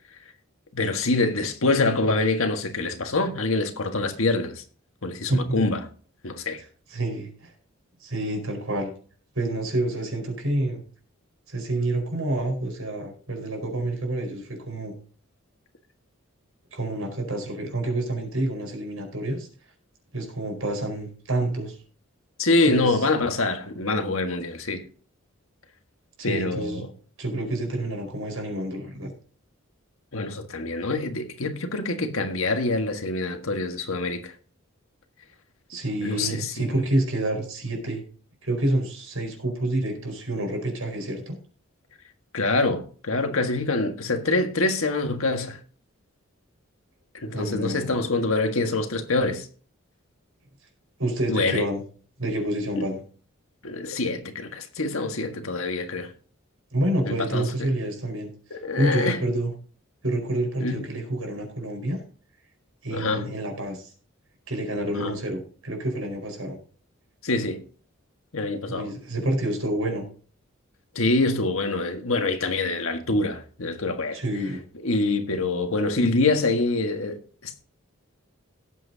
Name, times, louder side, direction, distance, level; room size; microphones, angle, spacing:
voice 1, 0.7-4.6 5.0-5.8 6.2-6.6 22.4-24.8 26.2-26.9 30.1-34.3 36.0-36.7 42.3-45.6 47.1-49.5 51.3-51.7 52.8-52.9 53.6-56.1 57.0-57.7 58.5-59.2 60.6-60.8 62.9-63.3 64.9-65.1 67.2-67.6 68.3-68.9 70.9-74.2 74.8-77.6, left 2 dB, 80° left, 1.5 m, -25 dB
voice 2, 5.3-5.7 6.9-7.5 8.0-8.9 9.3-10.8 11.5-14.9 16.7-19.5 20.1-21.8 22.7-23.0 26.2-26.8 27.2-29.1 35.7-38.0 38.4-41.3 47.3-47.8 51.0-51.8 52.2-53.0 56.7-58.3 58.7-59.5 60.0-62.0 62.8-63.9 64.5-66.6 68.7-70.0 74.1-74.6, right 1 dB, 85° right, 4.7 m, -28 dB
18.0 x 7.8 x 2.8 m
head